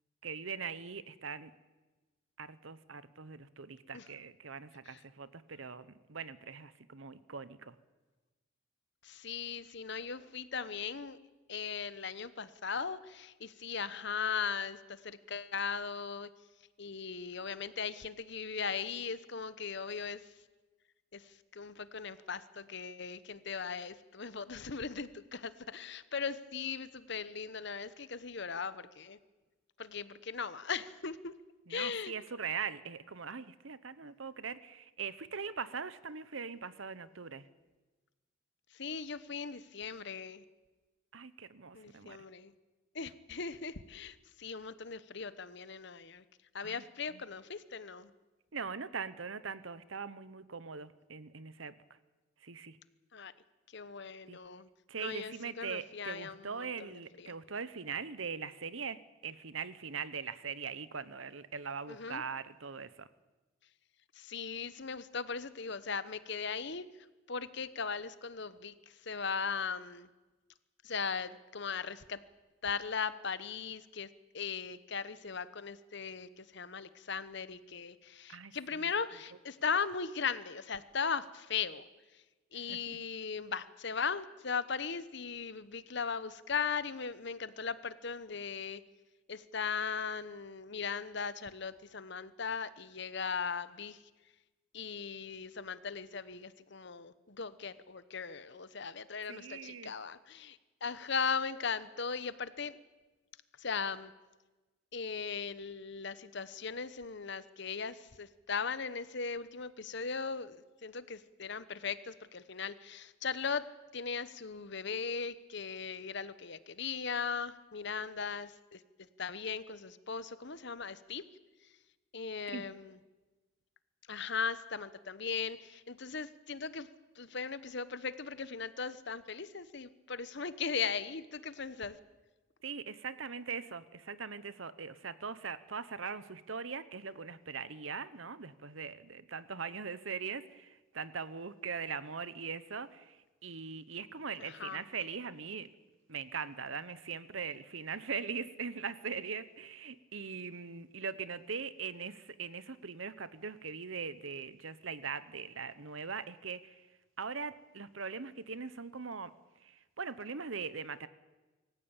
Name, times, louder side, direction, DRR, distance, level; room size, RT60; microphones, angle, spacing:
voice 1, 0.2-1.5 2.4-7.7 31.7-37.4 41.1-42.2 46.6-46.8 47.1-47.2 48.5-51.7 52.4-52.8 54.3-54.4 54.9-63.1 78.3-78.9 82.7-83.0 99.3-99.9 122.5-122.6 132.6-145.7 146.1-156.9 157.2-159.3 159.6-161.1, right 5 dB, 70° right, 16 dB, 1.0 m, -41 dB
voice 2, 9.0-11.2 11.5-16.3 16.8-20.3 21.1-29.2 29.8-31.3 31.7-32.1 38.7-40.4 41.7-42.5 42.9-46.2 46.5-48.1 53.1-53.3 53.7-54.7 55.0-57.3 61.9-62.2 64.1-66.8 67.3-70.1 70.8-72.2 72.6-74.1 74.3-81.8 82.1-82.2 82.5-88.8 89.3-94.0 94.7-102.8 103.6-104.1 104.9-113.6 113.9-118.8 119.2-121.2 122.1-123.0 124.1-126.9 127.1-132.0 144.4-144.8, left 5 dB, 55° left, 15 dB, 1.0 m, -38 dB
25.0 x 14.5 x 8.9 m, 1.2 s
head